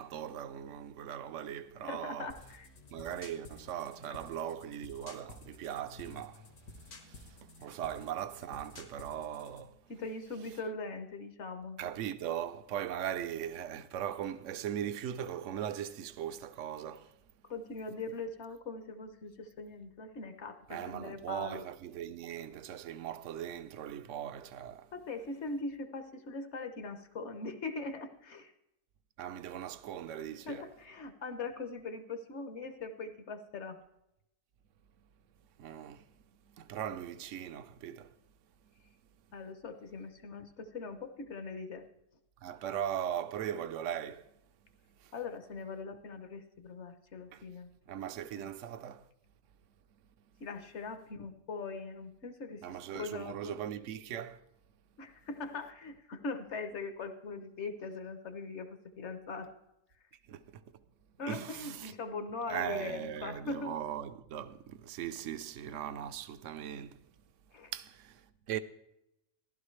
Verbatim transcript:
torta con, con quella roba lì, però magari, non so, c'è la blog, gli dico guarda, mi piaci, ma non so, è imbarazzante, però... Ti togli subito il lente, diciamo. Capito? Poi magari, eh, però com- e se mi rifiuta come la gestisco questa cosa? Continui a dirle ciao come se fosse successo niente, alla fine capita. Eh, ma non puoi capire di niente, cioè sei morto dentro lì poi, cioè... Vabbè, se senti i suoi passi sulle scale ti nascondi. Ah, mi devo nascondere, dici? Andrà così per il prossimo mese e poi ti passerà. Mm. Però è il mio vicino, capito? Eh, lo so, ti sei messo in una situazione un po' più grande di te. Eh, però, però io voglio lei. Allora, se ne vale la pena, dovresti provarci alla fine. Eh, ma sei fidanzata? Ti lascerà prima o poi, non penso che sia... Eh, ma se sono amoroso poi mi picchia? Non penso che qualcuno ti picchia se non sapevi che fosse fidanzata. Diciamo no, eh, devo, do, sì, sì, sì, no, no, assolutamente. E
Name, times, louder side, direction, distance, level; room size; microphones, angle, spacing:
voice 1, 0.0-2.3 2.9-6.4 6.8-9.8 11.8-17.1 20.7-24.9 29.2-30.6 35.6-36.0 36.5-38.1 42.4-44.3 45.0-45.1 47.3-47.4 47.9-49.0 52.6-54.4 60.3-60.8 61.3-61.9 62.5-67.0 67.7-68.6, right 10 dB, 65° right, 0.9 m, -39 dB
voice 2, 1.8-2.7 9.9-11.8 17.4-21.6 24.9-28.5 30.4-33.8 39.3-41.8 45.1-47.7 48.4-48.5 50.4-53.6 55.0-59.5 61.2-63.7 67.5-67.7, left 3 dB, 55° left, 1.0 m, -41 dB
sound 1, 2.3-9.7, left 2 dB, 75° left, 1.9 m, -53 dB
15.0 x 11.5 x 3.2 m
omnidirectional pair, 1.6 m